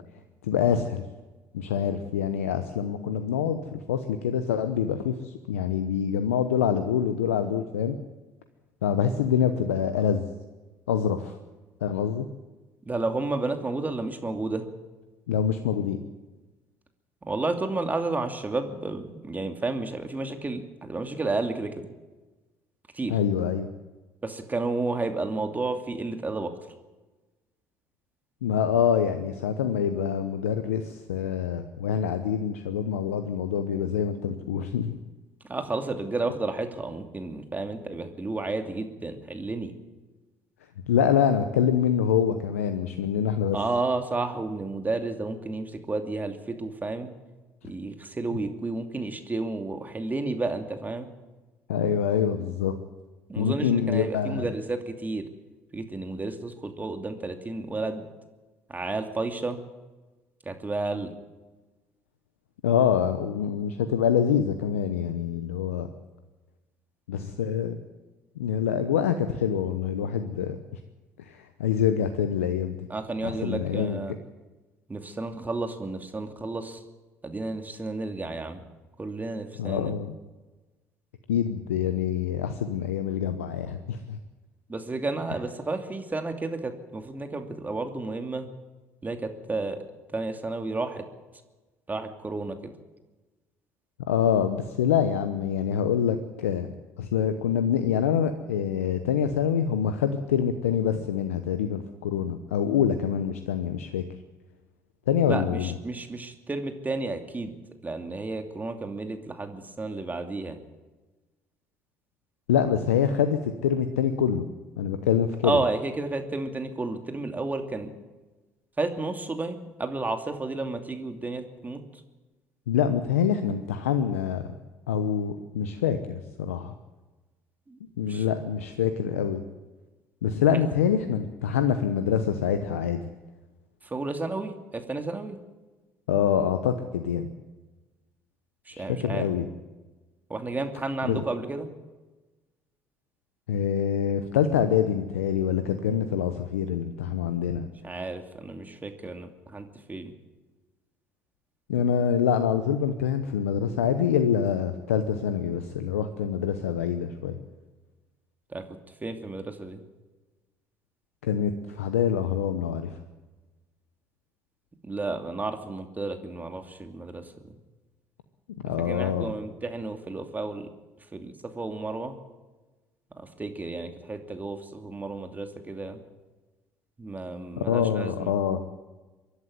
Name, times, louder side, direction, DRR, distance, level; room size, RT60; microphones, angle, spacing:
voice 1, 0.4-1.0 1.5-8.0 8.8-10.3 10.9-11.3 11.8-12.3 15.3-16.0 23.1-23.7 28.4-35.0 40.9-43.6 51.7-52.7 53.4-54.4 62.6-65.9 67.1-67.8 68.4-70.6 71.2-72.9 73.2-74.0 79.6-80.2 81.3-84.2 94.1-96.7 97.0-104.0 105.1-105.7 112.5-114.5 114.8-115.6 122.7-124.5 124.9-126.7 128.0-129.4 130.2-133.0 136.1-137.3 138.7-139.5 141.0-141.2 143.5-147.7 151.7-157.3 161.2-163.0 168.6-169.3 177.6-178.6, left 8 dB, 90° left, 9 dB, 0.9 m, -25 dB
voice 2, 12.9-14.7 17.2-21.7 22.9-23.2 24.2-26.5 35.5-39.7 43.5-47.1 47.6-51.1 53.3-55.3 55.7-58.1 58.7-59.6 60.4-61.1 72.9-74.1 74.9-76.8 77.2-78.6 79.0-79.9 84.7-88.5 89.0-89.8 90.1-91.0 91.9-92.7 105.3-107.5 107.8-110.6 115.4-117.9 118.8-121.8 127.7-127.8 128.1-128.2 130.5-130.6 133.8-135.4 138.7-139.3 140.3-141.7 147.8-150.1 158.5-158.6 159.0-159.8 164.8-167.6 168.8-170.7 171.1-172.2 173.2-176.0 177.0-178.3, right 3 dB, 25° right, 6 dB, 2.7 m, -32 dB
24.5 x 11.5 x 9.6 m, 1.2 s
hypercardioid pair, 60°, 7 cm